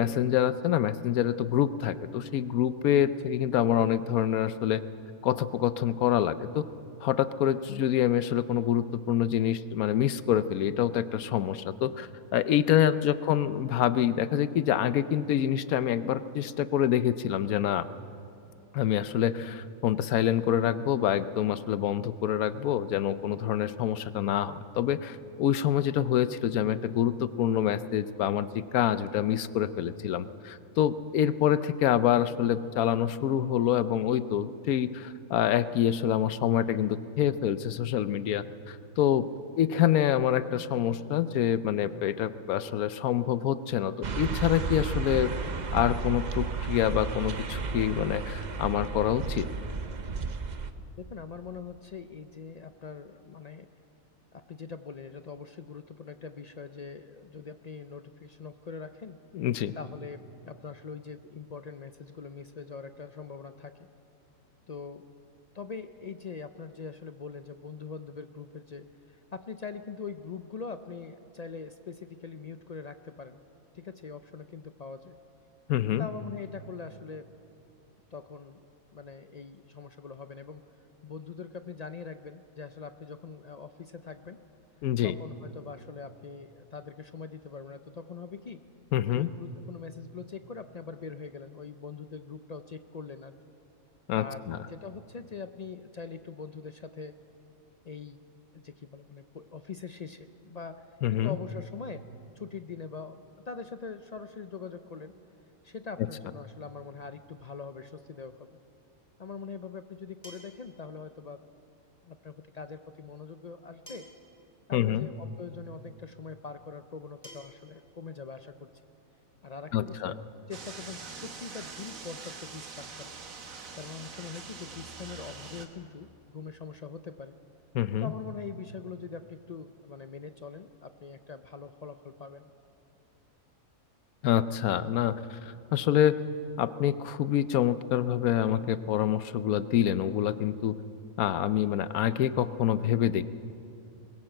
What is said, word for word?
Messenger আছে না? মেসেঞ্জারে তো গ্রুপ থাকে। তো সেই গ্রুপের থেকে কিন্তু আমার অনেক ধরনের আসলে কথোপকথন করা লাগে। তো হঠাৎ করে য যদি আমি আসলে কোনো গুরুত্বপূর্ণ জিনিস মানে মিস করে ফেলি, এটাও তো একটা সমস্যা। তো আ এইটা যখন ভাবি দেখা যায় কি যে আগে কিন্তু এই জিনিসটা আমি একবার চেষ্টা করে দেখেছিলাম যে না আমি আসলে ফোনটা সাইলেন্ট করে রাখবো বা একদম আসলে বন্ধ করে রাখবো যেন কোনো ধরনের সমস্যাটা না হয়। তবে ওই সময় যেটা হয়েছিল যে আমি একটা গুরুত্বপূর্ণ মেসেজ বা আমার যে কাজ ওটা মিস করে ফেলেছিলাম। তো এরপরে থেকে আবার আসলে চালানো শুরু হলো এবং ওই তো সেই আ একই আসলে আমার সময়টা কিন্তু খেয়ে ফেলছে সোশ্যাল মিডিয়া। তো এখানে আমার একটা সমস্যা যে মানে এটা আসলে সম্ভব হচ্ছে না। তো এছাড়া কি আসলে আর কোনো প্রক্রিয়া বা কোনো কিছু কি মানে আমার করা উচিত? দেখুন, আমার মনে হচ্ছে এই যে আপনার মানে আপনি যেটা বললেন এটা তো অবশ্যই গুরুত্বপূর্ণ একটা বিষয় যে যদি আপনি নোটিফিকেশন অফ করে রাখেন জি। তাহলে আপনার আসলে ওই যে ইম্পোর্টেন্ট মেসেজগুলো মিস হয়ে যাওয়ার একটা সম্ভাবনা থাকে। তো তবে এই যে আপনার যে আসলে বললেন যে বন্ধু-বান্ধবের গ্রুপের যে আপনি চাইলে কিন্তু ওই গ্রুপগুলো আপনি চাইলে স্পেসিফিক্যালি মিউট করে রাখতে পারেন। ঠিক আছে? এই অপশনও কিন্তু পাওয়া যায়। হু, হু। তা আমার মনে হয় এটা করলে আসলে তখন মানে এই সমস্যাগুলো হবে না এবং বন্ধুদেরকে আপনি জানিয়ে রাখবেন যে আসলে আপনি যখন আ অফিসে থাকবেন, জি। তখন হয়তোবা আসলে আপনি তাদেরকে সময় দিতে পারবেন না। তো তখন হবে কি হু, যে হু। ওই গুরুত্বপূর্ণ মেসেজগুলো চেক করে আপনি আবার বের হয়ে গেলেন। ওই বন্ধুদের গ্রুপটাও চেক করলেন আরকি। আর আচ্ছা। যেটা হচ্ছে যে আপনি চাইলে একটু বন্ধুদের সাথে এই যে কি বলে মানে প অফিসের শেষে বা হু, হু। একটু অবসর সময়ে ছুটির দিনে বা তাদের সাথে সরাসরি যোগাযোগ করলেন। সেটা আপনার আচ্ছা। জন্য আসলে আমার মনে হয় আরেকটু ভালো হবে, স্বস্তিদায়ক হবে। আমার মনে হয় এভাবে আপনি যদি করে দেখেন তাহলে হয়তোবা আপনার প্রতি কাজের প্রতি মনোযোগও আসবে। আর হু, ওই হু। যে অপ্রয়োজনীয় অনেকটা সময় পার করার প্রবণতাটাও আসলে কমে যাবে আশা করছি। আর আরেকটা আচ্ছা। বিষয় চেষ্টা করবেন প্রতিটা দিন পর্যাপ্ত বিশ্রাম করা। কারণ অনেক সময় হয় কি যে বিশ্রামের অভাবেও কিন্তু ঘুমের সমস্যা হতে পারে। হু, হু। তো আমার মনে হয় এই বিষয়গুলো যদি আপনি একটু মানে মেনে চলেন, আপনি একটা ভালো ফলাফল পাবেন। আচ্ছা, না আসলে আপনি খুবই চমৎকারভাবে আমাকে পরামর্শগুলা দিলেন। ওগুলা কিন্তু আ আমি মানে আগে কখনো ভেবে দেখিনি।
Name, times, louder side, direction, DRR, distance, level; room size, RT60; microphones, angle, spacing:
voice 1, 0.0-4.8 5.2-6.6 7.0-17.9 18.7-39.3 39.6-45.3 45.7-49.5 59.3-59.7 75.7-76.1 84.8-85.1 88.9-89.3 94.1-94.6 101.0-101.4 114.7-115.1 119.7-120.1 127.7-128.1 134.2-135.4 135.7-136.2 136.6-140.7 141.2-143.2, left 10 dB, 90° left, 14 dB, 1.1 m, -26 dB
sound 1, 44.0-50.7, right 4 dB, 40° right, 0.8 m, -33 dB
voice 2, 51.0-53.7 54.3-59.2 59.8-63.9 64.7-65.0 65.5-73.4 73.7-75.2 76.0-77.3 78.1-78.7 78.9-80.6 81.0-84.4 85.0-88.6 89.1-93.3 94.2-97.1 97.8-98.2 98.5-100.9 101.1-102.1 102.4-103.2 103.5-105.1 105.6-108.6 109.2-111.4 112.0-114.0 114.7-118.7 119.4-120.2 120.5-123.1 123.7-127.3 128.0-132.5, left 5 dB, 65° left, 9 dB, 0.4 m, -42 dB
Rubberband hitting can, 110.2-110.7 112.2-112.3 113.9-114.3 115.5-115.6 117.2-117.4, left 1 dB, 15° left, 3.4 m, -49 dB
sound 2, 120.5-125.7, right 4 dB, 70° right, 1.8 m, -44 dB
21.0 x 17.5 x 7.7 m, 2.8 s
omnidirectional pair, 1.5 m